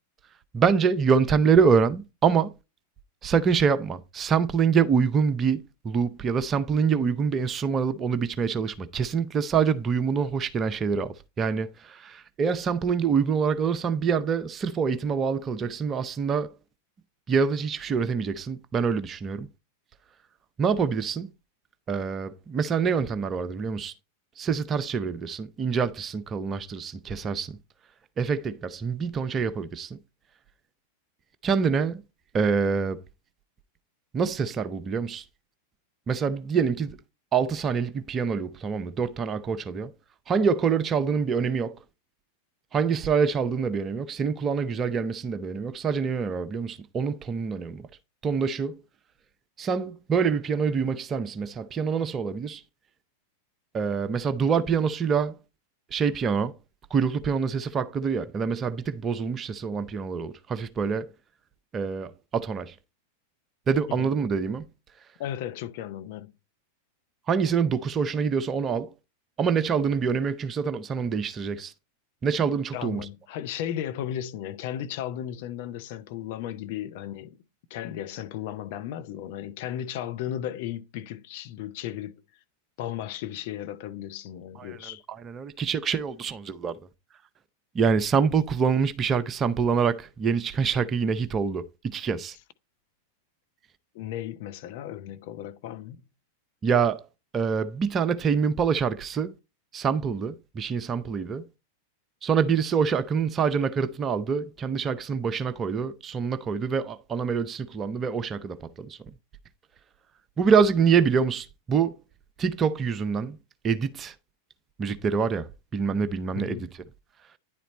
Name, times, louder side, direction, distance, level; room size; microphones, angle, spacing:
voice 1, 0.5-2.5 3.2-16.5 17.3-19.5 20.6-21.3 21.9-23.9 24.4-27.6 28.2-30.0 31.4-32.0 32.3-33.0 34.1-35.2 36.1-37.0 37.3-39.9 40.3-41.8 42.7-47.9 48.2-48.8 49.6-52.6 53.7-55.4 55.9-56.6 56.9-61.1 61.7-62.7 63.7-64.7 67.3-68.9 69.4-71.7 72.2-73.0 84.6-84.8 85.2-86.7 87.7-92.4 96.6-97.0 97.3-99.3 99.7-101.5 102.2-109.0 110.4-112.0 112.4-113.4 113.6-114.1 114.8-116.7, right 6 dB, 25° right, 0.6 m, -25 dB
voice 2, 65.2-66.3 72.7-77.4 77.7-82.2 82.8-85.0 93.9-96.0 116.3-116.6, left 11 dB, 50° left, 0.8 m, -35 dB
10.0 x 4.1 x 4.1 m
figure-of-eight pair, 90°, 0 cm